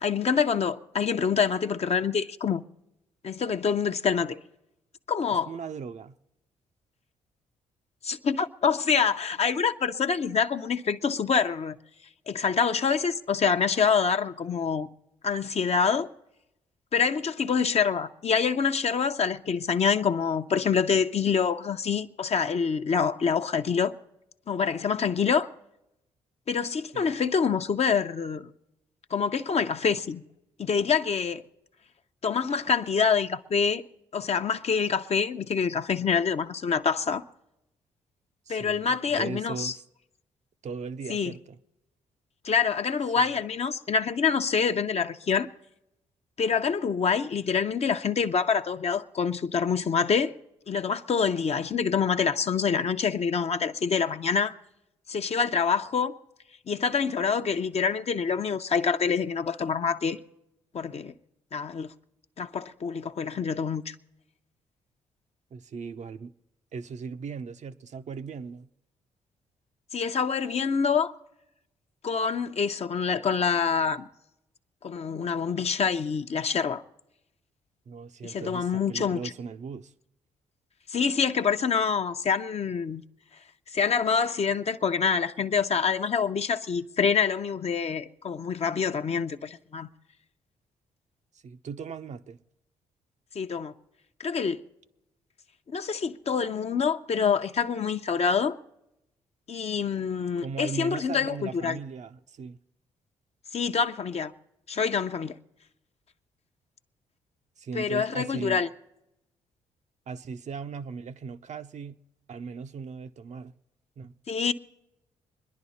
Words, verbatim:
Ay, me encanta cuando alguien pregunta de mate porque realmente es como, necesito que todo el mundo exista el mate. Es Es como como, una droga. o sea, a algunas personas les da como un efecto súper exaltado. Yo a veces, o sea, me ha llegado a dar como ansiedad, pero hay muchos tipos de yerba y hay algunas yerbas a las que les añaden como, por ejemplo, té de tilo, cosas así, o sea, el- la, la hoja de tilo, como para que sea más tranquilo, pero sí tiene un Sí. efecto como súper, como que es como el café, sí. Y te diría que tomás más cantidad del café, o sea, más que el café, viste que el café en general te tomás, no sé, una taza, pero el Sí, mate al menos, densos todo el día, sí. ¿cierto? Claro, acá en Uruguay Sí. al menos, en Argentina no sé, depende de la región, pero acá en Uruguay literalmente la gente va para todos lados con su termo y su mate y lo tomás todo el día. Hay gente que toma mate a las once de la noche, hay gente que toma mate a las siete de la mañana, se lleva al trabajo y está tan instaurado que literalmente en el ómnibus hay carteles de que no puedes tomar mate porque, nada, en los transportes públicos, porque la gente lo toma mucho. Sí, igual, eso es hirviendo, ¿cierto? Es agua hirviendo. Sí, es agua hirviendo con eso, con la, con la, como una bombilla y la yerba. No, sí, Y se toma entonces está mucho, mucho. peligroso en el bus. Sí, sí, es que por eso no se han, se han armado accidentes, porque nada, la gente, o sea, además la bombilla si frena el ómnibus de como muy rápido también te puedes lastimar. Sí, tú tomas mate. Sí, tomo. Creo que el, no sé si todo el mundo, pero está como muy instaurado y mm, Como al es cien por menos ciento algo alguien en la cultural. familia, sí. Sí, toda mi familia. Yo y toda mi familia. Sí, Pero es entonces re cultural. así, así sea una familia que no casi, al menos uno debe tomar, ¿no? Sí,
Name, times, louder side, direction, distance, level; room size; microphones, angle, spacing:
voice 1, 0.0-2.6 3.2-4.4 5.1-5.5 8.0-11.8 12.3-14.9 15.2-16.1 16.9-23.9 24.5-25.5 26.5-28.5 29.1-30.2 30.6-31.4 32.2-33.8 34.1-37.2 38.5-39.7 41.1-41.3 42.4-45.5 46.4-50.3 50.7-54.6 55.1-56.1 56.7-60.2 60.7-61.1 61.5-61.9 62.4-63.9 69.9-71.1 72.0-74.1 74.8-76.8 78.2-79.2 80.9-83.0 83.7-89.9 93.3-93.7 94.2-94.6 95.7-98.6 99.5-101.8 103.5-104.3 104.7-105.4 107.7-108.7 114.3-114.5, left 6 dB, 45° left, 0.8 m, -26 dB
voice 2, 5.3-6.2 26.9-27.1 38.5-39.8 40.6-41.6 43.2-43.3 65.5-66.3 66.7-68.7 77.9-79.9 91.4-92.4 100.4-102.6 107.6-108.6 110.1-112.0 112.3-113.5 114.0-114.1, right 5 dB, 50° right, 0.7 m, -38 dB
24.5 x 10.5 x 4.2 m
hypercardioid pair, 45°, 15 cm